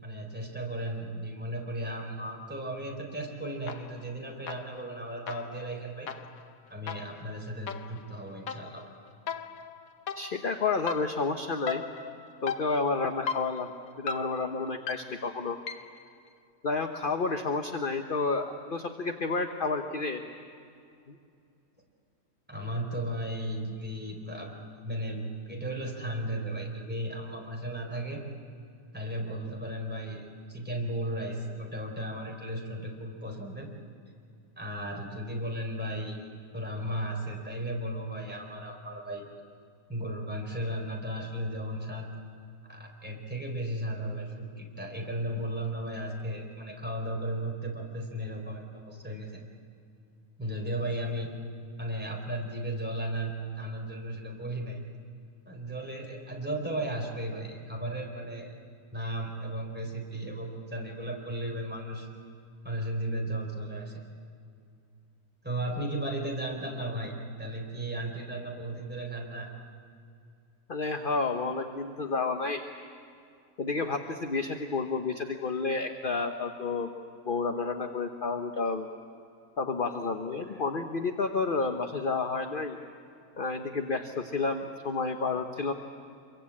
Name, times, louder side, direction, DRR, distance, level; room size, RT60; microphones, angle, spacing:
voice 1, 0.0-6.1 6.7-8.9 22.5-28.2 28.9-33.7 34.6-36.3 36.5-39.3 39.9-42.1 42.6-49.4 50.4-51.3 51.8-54.8 55.5-58.5 58.9-62.1 62.6-64.0 65.4-69.5 80.5-80.6, right 1 dB, 5° right, 0 dB, 4.1 m, -35 dB
sound 1, 3.7-4.1 4.5-16.1, left 6 dB, 60° left, 1.3 m, -39 dB
voice 2, 10.1-11.8 12.4-13.7 14.0-15.6 16.6-20.2 21.1-21.2 70.7-72.6 73.6-76.9 77.3-78.9 79.6-82.8 83.4-85.7, left 4 dB, 35° left, 5 dB, 1.1 m, -30 dB
26.5 x 23.5 x 8.6 m, 2.4 s
omnidirectional pair, 1.8 m